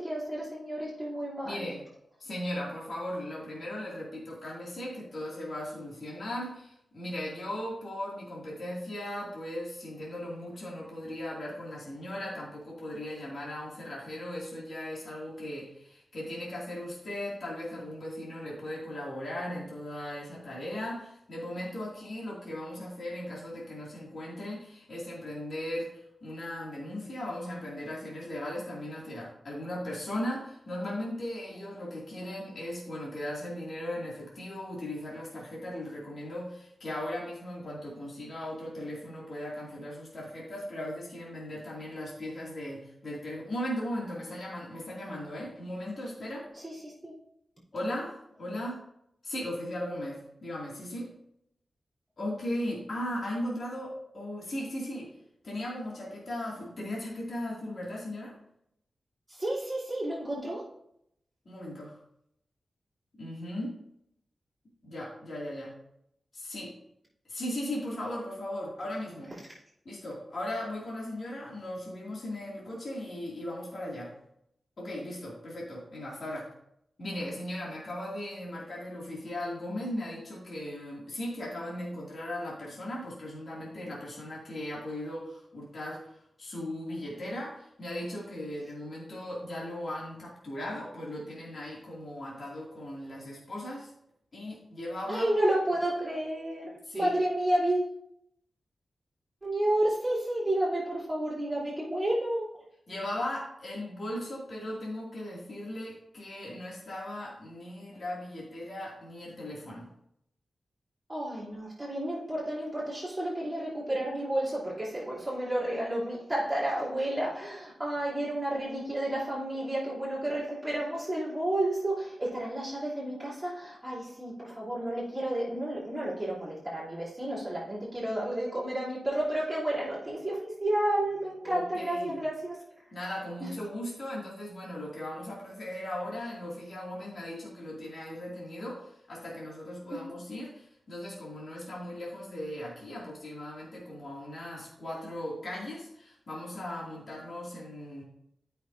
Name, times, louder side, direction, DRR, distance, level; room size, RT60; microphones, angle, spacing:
voice 1, 0.0-1.7 46.6-47.1 59.3-60.7 95.1-97.9 99.4-102.6 111.1-132.6 133.4-133.5 139.9-140.0, right 1 dB, 15° right, -8 dB, 3.0 m, -31 dB
voice 2, 1.4-1.8 2.2-46.4 47.7-48.8 49.2-51.1 52.2-55.1 55.4-58.3 61.5-62.0 63.2-63.7 64.8-65.8 66.3-66.7 67.3-69.4 69.8-74.2 74.8-76.5 77.0-93.9 94.3-95.3 96.8-97.1 102.9-109.9 131.4-132.2 132.9-148.0, left 1 dB, 50° left, -5 dB, 2.4 m, -38 dB
12.5 x 5.7 x 2.7 m, 0.76 s
wide cardioid pair, 155°, 0 cm